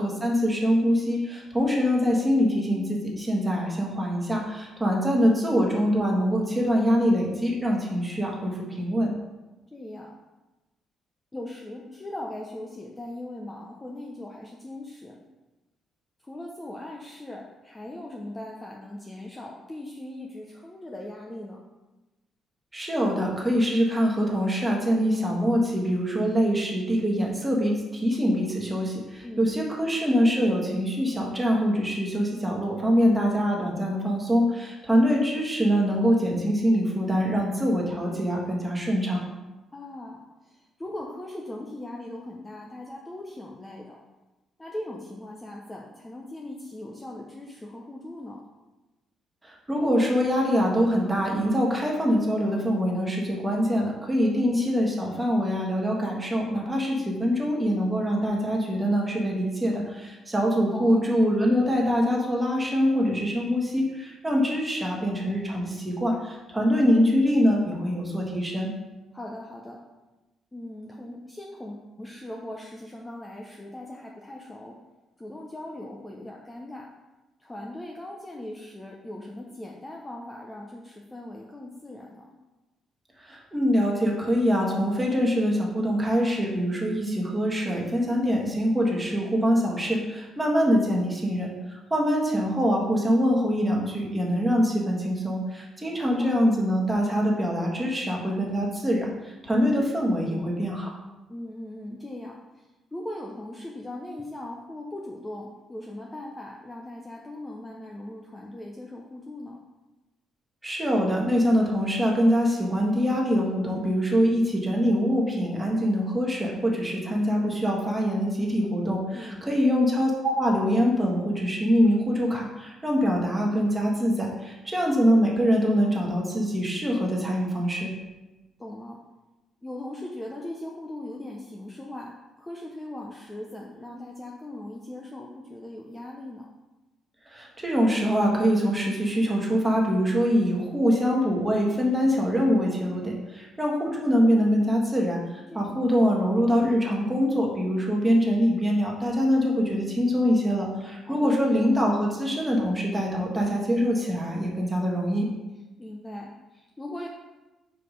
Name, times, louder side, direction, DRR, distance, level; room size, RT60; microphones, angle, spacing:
voice 1, 0.0-9.1 22.7-39.2 49.4-68.7 83.2-100.9 110.6-127.9 137.3-155.3, equal, 10° right, -2 dB, 1.5 m, -24 dB
voice 2, 9.7-10.2 11.3-15.2 16.2-21.6 29.2-29.6 39.7-44.0 44.6-48.4 54.2-54.6 60.7-61.0 69.1-69.8 70.5-74.8 75.2-76.9 77.4-82.3 95.9-96.4 100.2-100.5 101.3-109.6 119.1-119.6 128.6-129.0 129.6-136.5 145.5-145.9 151.1-151.4 155.8-157.1, left 1 dB, 15° left, -1 dB, 0.6 m, -39 dB
4.9 x 4.9 x 5.1 m, 1.1 s
cardioid pair, 120°, 0 cm